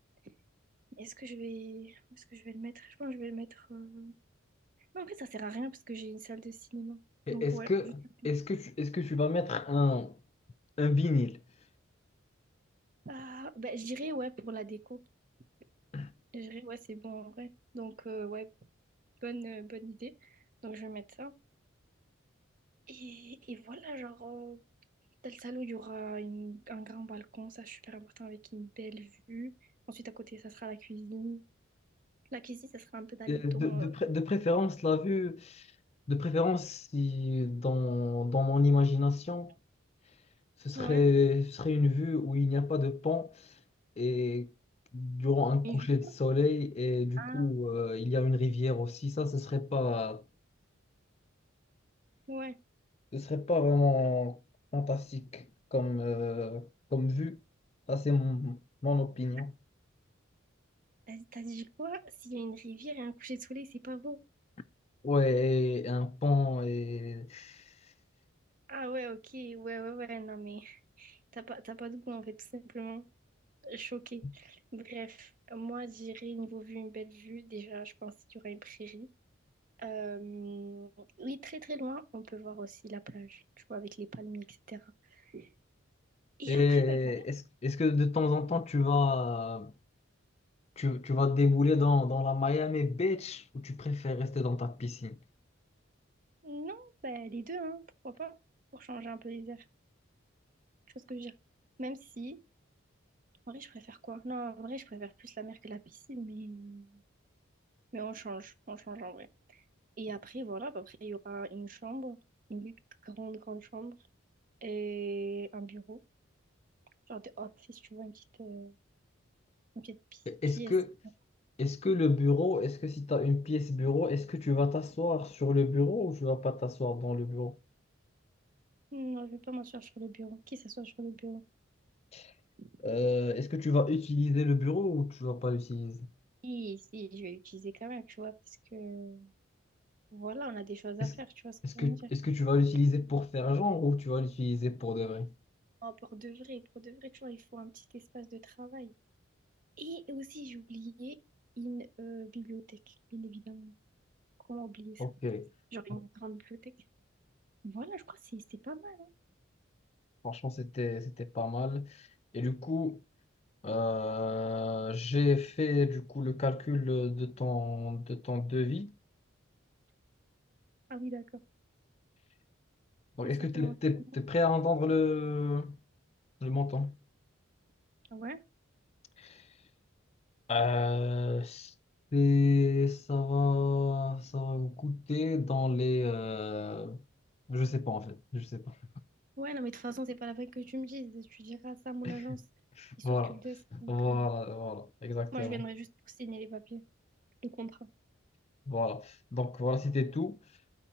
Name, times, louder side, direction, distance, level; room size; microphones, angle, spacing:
voice 1, 1.0-4.1 4.9-7.0 7.3-7.9 13.1-15.0 16.3-18.5 19.2-21.3 22.9-24.6 25.2-29.5 29.9-31.4 32.3-34.0 40.7-41.0 45.6-46.1 47.2-47.5 52.3-52.6 61.1-64.2 68.7-73.0 73.6-79.1 79.8-83.4 83.7-85.5 86.4-87.2 96.4-98.4 98.7-99.6 101.0-101.3 101.8-102.4 103.5-107.0 107.9-109.6 110.0-112.2 112.5-112.7 113.0-114.0 114.6-116.0 117.1-118.7 119.8-120.2 120.6-120.7 128.9-131.4 132.6-132.7 136.4-139.3 140.1-142.0 145.8-148.9 149.8-151.2 151.6-153.7 154.5-155.1 155.7-156.7 157.6-159.1 170.9-171.2 173.2-174.0 178.1-178.4 189.4-192.4 193.0-194.3 195.3-196.8 197.4-197.8, right 3 dB, 40° right, 0.6 m, -42 dB
voice 2, 7.3-7.9 8.2-10.1 10.8-11.4 15.9-16.1 33.3-35.6 36.1-39.5 40.6-43.3 44.0-44.5 44.9-50.2 53.1-54.4 54.7-55.5 55.7-57.4 57.9-59.5 65.0-67.6 86.5-89.7 90.8-95.2 120.3-120.9 121.6-127.6 132.1-132.2 132.8-136.0 141.0-141.1 141.6-145.3 155.0-155.5 160.2-161.9 162.3-163.0 163.6-168.9 173.2-175.8 176.4-176.9 179.2-179.3 180.5-181.7 182.1-187.0 187.5-188.7 192.0-192.1 192.8-193.4 193.9-195.6 198.7-200.4, left 3 dB, 30° left, 0.4 m, -30 dB
12.5 x 4.5 x 2.9 m
head